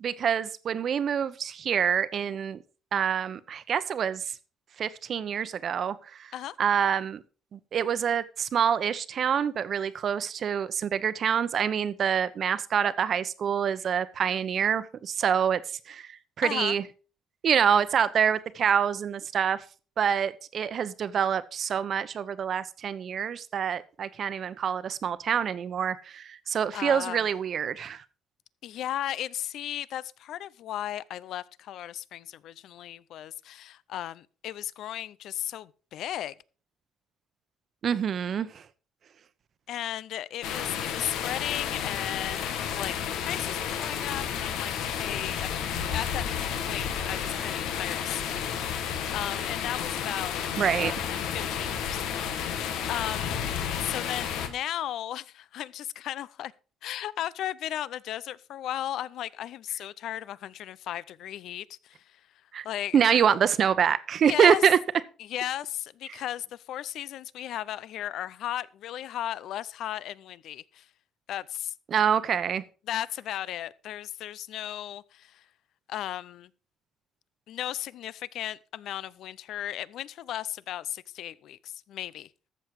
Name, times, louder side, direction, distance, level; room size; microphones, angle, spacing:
voice 1, 0.0-2.6 2.9-4.2 4.8-6.3 6.6-7.2 7.5-16.8 17.4-19.6 20.0-28.0 37.8-38.6 50.6-50.9 62.5-62.6 62.9-64.8 66.1-66.2 71.9-72.6, right 8 dB, 50° right, 0.9 m, -26 dB
voice 2, 16.4-16.8 26.7-27.2 28.6-36.3 39.7-45.6 45.9-46.3 46.6-50.4 50.7-51.0 51.3-53.4 53.8-56.5 56.8-62.0 62.6-63.2 64.2-64.6 65.2-70.8 71.3-71.7 72.9-75.4 75.9-76.5 77.5-82.3, left 12 dB, 70° left, 0.6 m, -35 dB
sound 1, 40.4-54.5, left 8 dB, 85° left, 1.8 m, -31 dB
14.0 x 7.3 x 4.8 m
cardioid pair, 110°, 0 cm